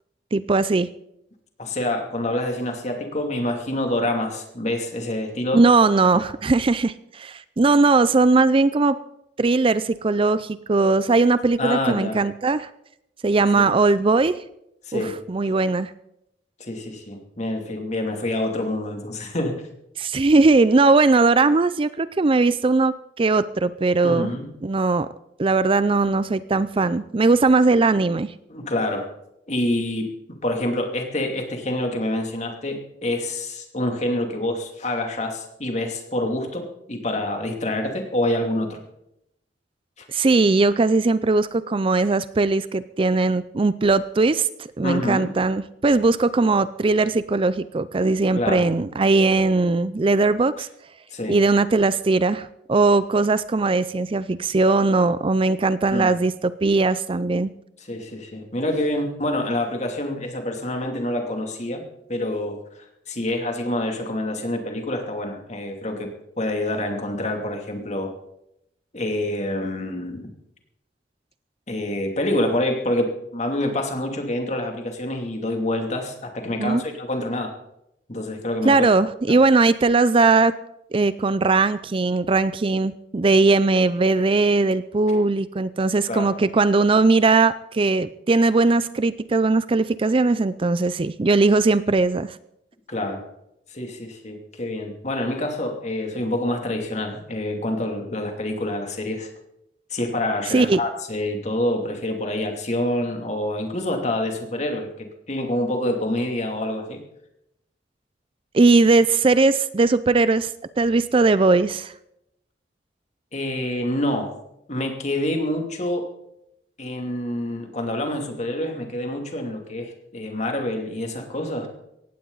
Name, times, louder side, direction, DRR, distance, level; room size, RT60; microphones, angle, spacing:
voice 1, 0.3-0.9 5.5-9.0 9.4-12.7 13.2-14.4 14.9-15.0 15.3-15.9 20.0-24.3 24.6-25.1 25.4-28.3 40.1-50.7 51.3-57.5 76.6-76.8 78.6-80.5 80.9-92.4 100.5-100.8 108.5-111.9, right 3 dB, 30° right, 15 dB, 0.4 m, -19 dB
voice 2, 1.6-5.6 6.1-6.2 11.6-12.2 13.5-13.7 14.8-15.2 16.6-19.6 24.0-24.5 28.5-29.1 29.5-30.1 30.4-38.8 40.0-40.1 44.8-45.3 48.3-48.6 51.1-51.4 55.9-56.1 57.8-62.6 63.1-66.1 66.4-68.1 68.9-70.3 71.7-77.5 78.1-78.9 86.1-86.3 92.9-93.2 93.7-99.3 99.9-107.0 113.3-114.3 114.7-116.1 116.8-121.7, left 1 dB, 40° left, 3 dB, 2.7 m, -27 dB
18.0 x 15.5 x 4.0 m, 0.80 s
head